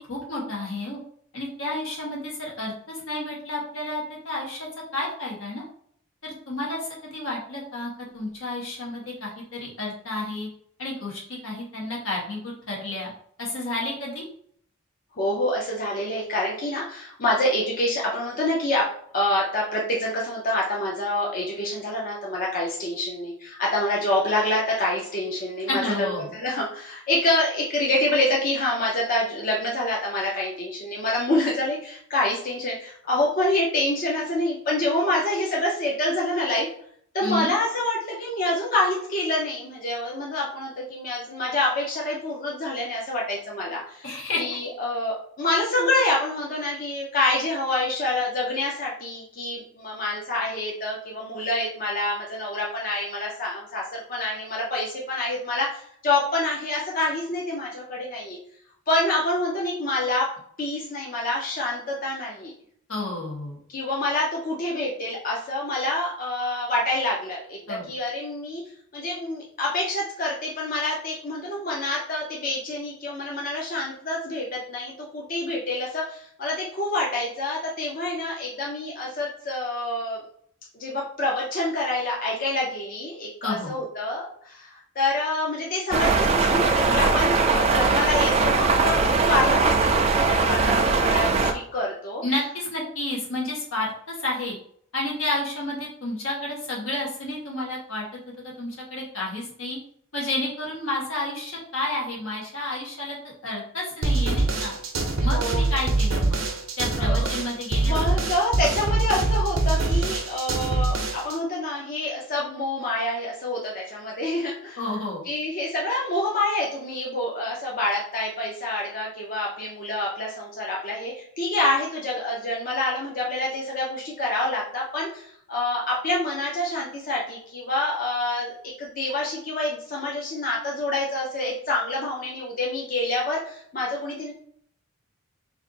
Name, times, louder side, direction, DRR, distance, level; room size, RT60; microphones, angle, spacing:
voice 1, 0.1-1.0 1.3-5.6 6.2-10.5 10.8-13.1 13.4-14.2 25.7-26.3 37.2-37.5 44.0-44.6 62.9-63.6 67.7-67.9 83.4-83.7 92.2-94.5 94.9-98.0 98.4-99.8 100.1-104.7 105.2-106.4 106.8-108.0 114.8-115.2, left 2 dB, 80° left, -3 dB, 1.3 m, -31 dB
voice 2, 15.2-18.9 19.1-36.7 37.1-44.1 44.4-58.4 58.9-60.3 60.6-62.5 63.7-68.6 68.9-80.2 80.7-92.2 105.3-105.6 107.0-107.3 107.8-111.0 111.2-114.8 115.3-134.3, left 1 dB, 40° left, -3 dB, 0.6 m, -27 dB
sound 1, 85.9-91.5, right 4 dB, 30° right, 0.3 m, -20 dB
sound 2, 104.0-111.4, right 2 dB, 80° right, 0.7 m, -24 dB
3.3 x 2.5 x 3.9 m, 0.63 s
head